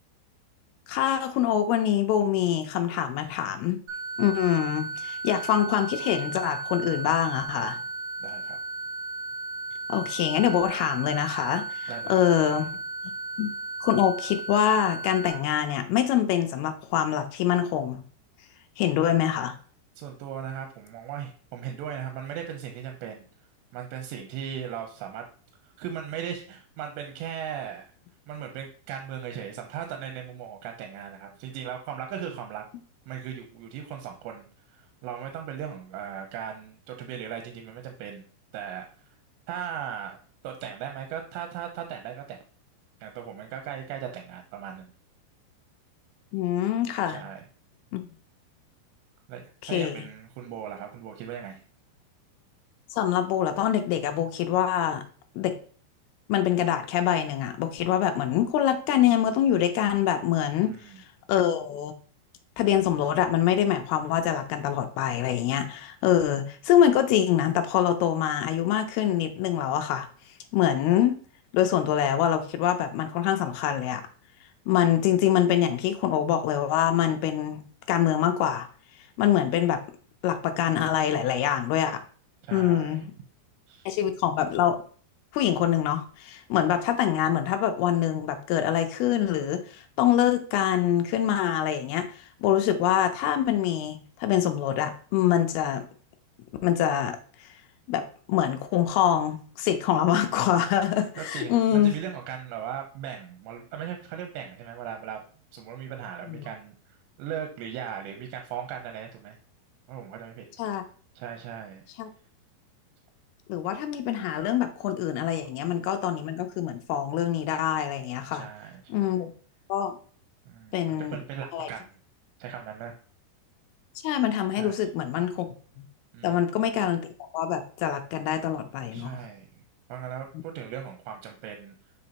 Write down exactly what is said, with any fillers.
ค่ะคุณโอ๊กวันนี้โบมีคำถามมาถามอืมอยากฟังความคิดเห็นจากคนอื่นบ้างอะค่ะได้ครับโอเคงั้นเดี๋ยวโบถามเลยนะคะเออได้เลยคุณโอ๊กคิดว่าการแต่งงานเนี่ยไม่จำเป็นสำหรับความรักที่มั่นคงเห็นด้วยไหมคะส่วนตัวนะครับผมมองว่าผมเห็นด้วยนะครับมันไม่ได้เป็นสิ่งที่จำเป็นมันเป็นสิ่งที่เราสามารถคือมันไม่ได้มันเป็นแค่มันเหมือนเป็นการเมืองเฉยๆสัมภาษณ์ในในมุมมองของการแต่งงานนะครับจริงๆแล้วความรักก็คือความรักมันคืออยู่อยู่ที่คนสองคนเราไม่ต้องเป็นเรื่องของอ่าการจดทะเบียนหรืออะไรจริงๆมันไม่จำเป็นแต่ถ้าตัวแต่งได้ไหมก็ถ้าถ้าถ้าแต่งได้ก็แต่งอย่างตัวผมมันก็ใกล้ใกล้จะแต่งงานประมาณนึงอืมค่ะใช่ อืมแล้วโอเค ถ้าอยากเป็นคุณโบล่ะครับคุณโบคิดว่ายังไงสำหรับโบแหละตอนเด็กๆอะโบคิดว่าเด็กมันเป็นกระดาษแค่ใบหนึ่งอะโบคิดว่าแบบเหมือนคนรักกันยังไงมันก็ต้องอยู่ด้วยกันแบบเหมือนอืมเออทะเบียนสมรสอะมันไม่ได้หมายความว่าจะรักกันตลอดไปอะไรอย่างเงี้ยเออซึ่งมันก็จริงนะแต่พอเราโตมาอายุมากขึ้นนิดนึงแล้วอะค่ะเหมือนโดยส่วนตัวแล้วว่าเราคิดว่าแบบมันค่อนข้างสำคัญเลยอะมันจริงๆมันเป็นอย่างที่คุณโอ๊คบอกเลยว่ามันเป็นการเมืองมากกว่ามันเหมือนเป็นแบบหลักประกันอะไรหลายๆอย่างด้วยอะ ใช่อืมในชีวิตของแบบเราผู้หญิงคนหนึ่งเนาะเหมือนแบบถ้าแต่งงานเหมือนถ้าแบบวันหนึ่งแบบเกิดอะไรขึ้นหรือต้องเลิกกันขึ้นมาอะไรอย่างเงี้ยโบรู้สึกว่าถ้ามันมีถ้าเป็นสมรสอะมันจะมันจะแบบเหมือนคุ้มครองสิทธิ์ของเรามากกว่า ก็จริง อืมมันจะมีเรื่องของการแบบว่าแบ่งมรเอ้ยไม่ใช่เขาเรียกแบ่งใช่ไหมเวลาเวลาสมมติว่ามีปัญหาแล้วมีการเลิกหรือหย่าหรือมีการฟ้องกันอะไรถูกไหมถ้าผมก็จะไม่ผิดใช่ใช่ใช่ใช่ หรือว่าถ้ามีปัญหาเรื่องแบบคนอื่นอะไรอย่างเงี้ยมันก็ตอนนี้มันก็คือเหมือนฟ้องเรื่องนี้ได้อะไรอย่างเงี้ยค่ะใช่ใช่อืมก็อืมเป็นมันเป็นเป็นเป็นหลักอะไรที่ประกันใช้คำนั้นนะใช่มันทำให้ใช่รู้สึกเหมือนมั่นคงแต่อืมมันก็ไม่การันตีว่าแบบจะรักกันได้ตลอดไปเนาะใช่เพราะงั้นแล้วพูดถึงเรื่องของความจำเป็น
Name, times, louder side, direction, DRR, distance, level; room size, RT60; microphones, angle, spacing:
voice 1, 0.9-3.8 4.2-7.8 9.9-12.7 13.4-13.5 13.8-18.0 18.8-19.6 46.3-47.2 47.9-48.0 49.6-50.0 52.9-55.0 55.4-55.6 56.3-60.8 61.3-61.9 62.6-70.1 70.5-71.2 71.5-74.0 74.7-77.6 77.9-78.7 79.2-79.8 80.2-82.0 82.5-83.1 83.9-84.8 85.3-95.8 96.6-97.2 97.9-98.0 98.3-101.9 106.3-106.4 110.6-110.8 112.0-112.1 113.5-118.5 118.9-119.3 119.7-120.0 120.7-121.2 121.5-121.7 124.0-125.5 125.8-125.9 126.2-127.1 127.3-129.2, left 10 dB, 80° left, 6 dB, 2.4 m, -25 dB
sound 1, 3.9-15.3, right 3 dB, 30° right, 2.3 m, -35 dB
voice 2, 8.2-8.6 11.9-12.5 20.0-23.3 23.7-25.2 25.6-27.9 28.3-32.6 33.1-38.3 38.5-38.9 39.5-40.2 40.4-42.4 43.0-44.9 47.1-47.5 49.3-51.6 60.5-61.0 82.4-83.1 83.7-83.9 101.1-105.2 105.5-109.4 109.9-110.5 111.2-111.8 118.3-119.1 120.5-122.0 122.4-123.0 124.6-124.8 126.1-126.5 128.9-129.6 129.9-131.7, right 9 dB, 90° right, 4 dB, 2.9 m, -38 dB
7.9 x 5.2 x 2.9 m, 0.43 s
omnidirectional pair, 4.9 m